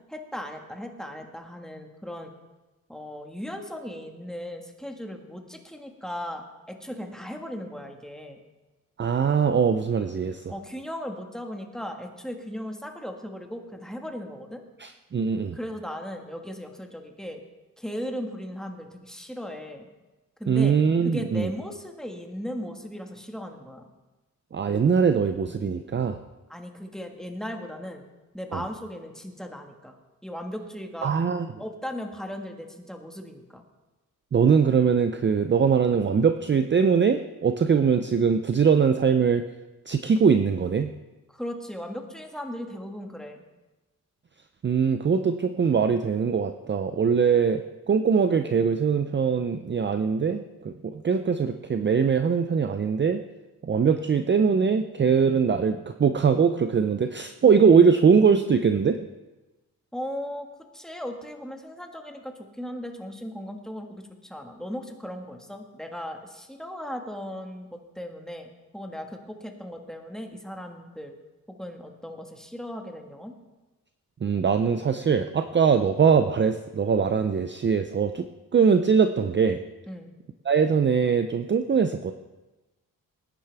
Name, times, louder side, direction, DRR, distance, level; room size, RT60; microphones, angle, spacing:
voice 1, 0.1-2.3 2.9-8.4 10.5-14.6 15.5-17.4 17.8-19.9 20.4-20.7 21.0-23.8 26.5-28.0 28.3-30.0 30.2-31.1 31.6-33.6 41.3-43.4 59.9-60.5 60.7-71.1 71.5-73.3 79.9-80.1, equal, ahead, 3 dB, 1.6 m, -37 dB
voice 2, 9.0-10.5 14.8-15.6 20.5-21.5 24.5-26.2 28.5-28.6 31.0-31.5 34.3-39.4 39.9-40.9 44.6-47.6 47.9-53.2 53.6-59.0 74.2-78.2 78.5-79.6 80.4-82.1, right 6 dB, 30° right, 8 dB, 0.5 m, -22 dB
19.5 x 10.0 x 3.5 m, 1.1 s
cardioid pair, 90°, 35 cm